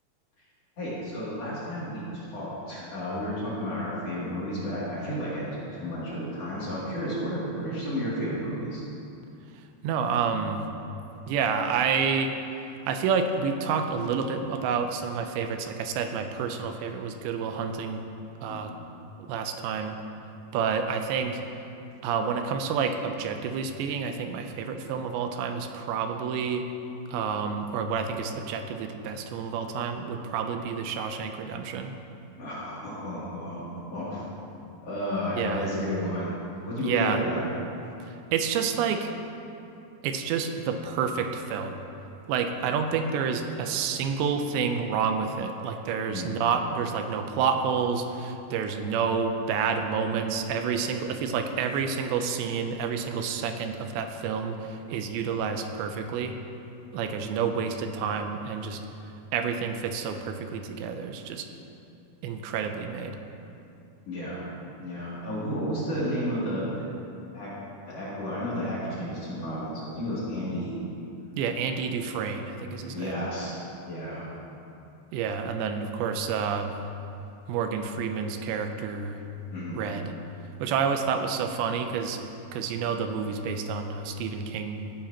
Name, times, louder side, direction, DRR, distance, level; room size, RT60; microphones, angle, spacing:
voice 1, 0.8-8.8 18.5-18.8 32.4-33.6 33.9-34.3 34.8-36.3 36.6-37.5 46.1-46.4 64.1-64.4 64.8-66.7 67.3-67.5 67.9-70.7 72.9-73.6 73.9-74.3 79.5-79.8, equal, 40° left, -9 dB, 3.5 m, -32 dB
voice 2, 9.5-10.6 11.3-12.3 12.9-18.0 18.4-18.7 19.2-20.0 20.5-21.5 22.0-26.7 27.1-31.9 35.3-35.7 36.8-37.2 38.0-39.1 40.0-41.8 42.3-56.3 56.9-58.8 59.3-61.5 62.2-63.2 71.4-73.2 75.1-76.8 77.5-79.2 79.7-80.1 80.6-82.2 82.5-84.9, right 6 dB, 90° right, 6 dB, 3.0 m, -29 dB
16.5 x 12.0 x 3.0 m, 2.7 s
omnidirectional pair, 5.0 m